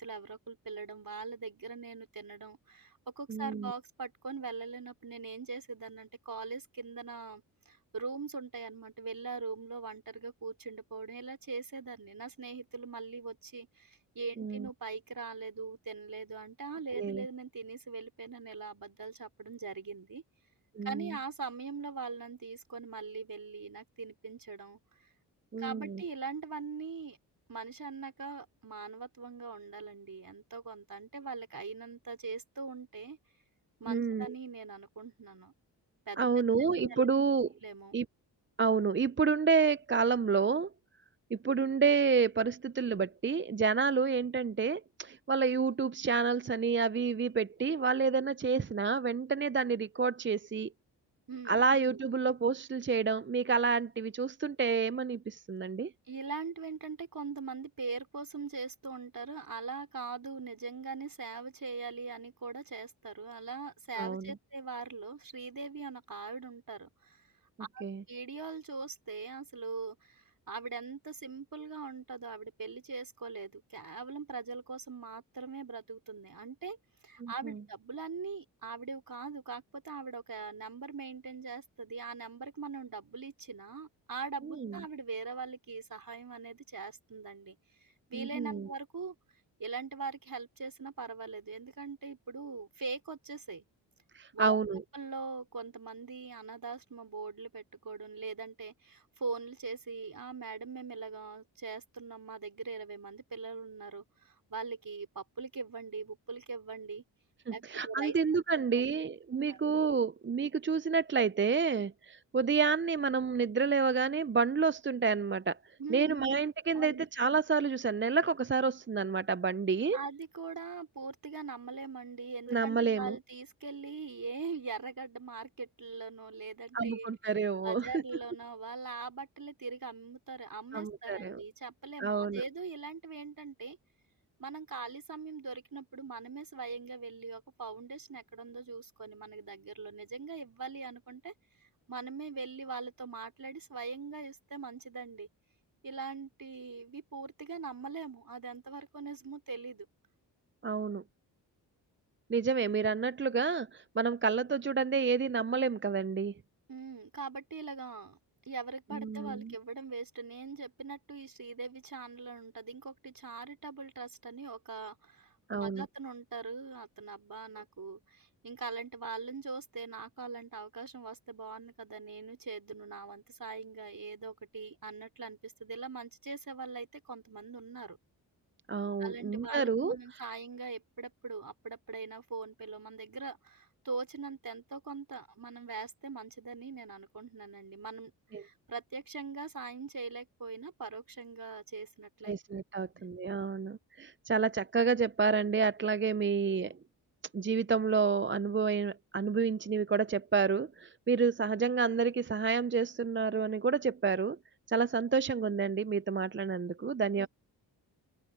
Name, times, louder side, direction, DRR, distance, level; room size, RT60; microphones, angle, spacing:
voice 1, 0.0-20.2 20.8-24.8 25.6-27.2 27.5-33.2 33.8-35.5 36.1-36.3 36.7-37.0 37.6-38.0 51.3-51.6 51.9-52.0 56.1-67.2 67.6-76.8 77.0-87.6 87.8-89.1 89.6-93.7 94.3-94.6 94.9-107.0 107.5-108.2 108.5-108.7 109.4-109.6 115.8-116.5 116.7-117.1 119.9-127.3 127.6-133.8 134.4-141.3 141.9-145.3 145.8-149.9 156.7-158.2 158.5-178.0 179.0-188.1 188.4-192.4 192.8-192.9 207.2-207.3, right 5 dB, 45° right, 5.4 m, -42 dB
voice 2, 3.3-3.7 14.4-14.7 17.0-17.2 20.8-21.2 25.5-26.0 33.9-34.3 36.2-37.5 37.9-38.1 38.6-40.7 41.3-50.7 51.5-55.9 64.0-64.3 67.8-68.0 77.2-77.6 84.5-84.8 88.1-88.6 94.1-94.8 107.5-115.6 115.9-120.0 122.5-123.2 126.7-127.9 130.7-131.4 132.0-132.4 150.6-151.0 152.3-156.3 158.9-159.5 165.5-165.9 178.7-180.0 188.3-188.4 192.3-196.8 197.3-204.4 204.7-207.3, right 5 dB, 25° right, 0.6 m, -29 dB
open air
supercardioid pair, 50°, 46 cm